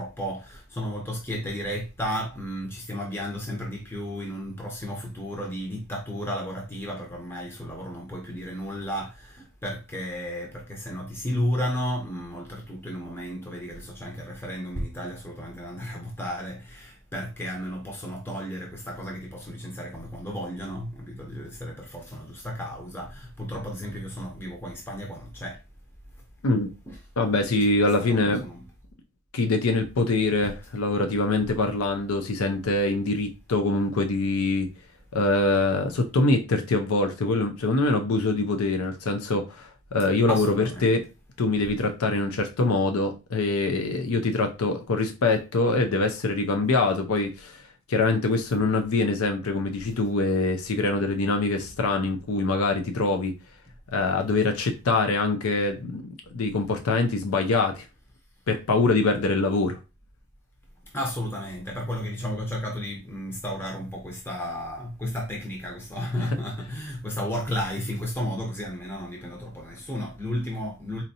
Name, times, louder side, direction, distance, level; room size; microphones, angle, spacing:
voice 1, 0.0-25.6 26.9-27.0 28.0-28.6 40.3-40.9 60.9-71.0, equal, 10° left, 0.6 m, -33 dB
voice 2, 27.2-28.4 29.3-34.7 35.1-41.1 41.4-47.6 47.9-53.3 53.9-56.0 56.3-57.8 58.5-59.8 66.2-66.3, left 3 dB, 90° left, 0.5 m, -24 dB
4.2 x 2.6 x 2.7 m
head